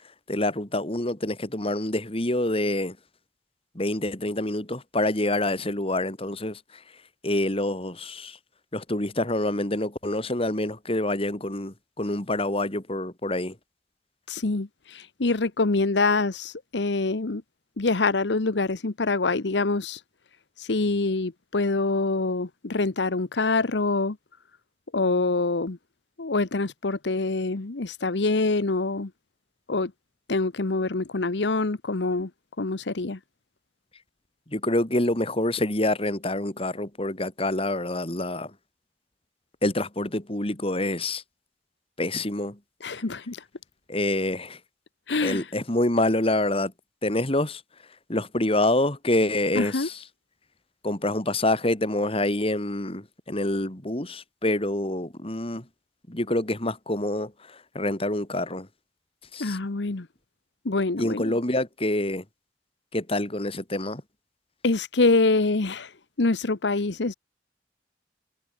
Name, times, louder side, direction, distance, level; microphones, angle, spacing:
voice 1, 0.3-3.0 3.7-6.8 7.2-8.4 8.7-13.6 34.5-38.5 39.6-41.2 42.0-42.6 43.9-44.6 45.2-46.7 47.0-47.6 48.1-50.0 50.8-55.7 56.1-58.7 59.3-59.6 61.0-62.2 62.9-64.0, left 1 dB, 30° left, 2.7 m, -26 dB
voice 2, 14.3-17.4 17.8-20.0 20.6-24.2 24.9-25.8 26.2-29.1 29.7-29.9 30.3-32.3 32.6-33.2 42.8-43.4 45.1-45.5 49.5-49.9 59.4-60.1 60.6-61.3 64.6-65.9 66.2-67.1, left 3 dB, 75° left, 1.0 m, -25 dB
head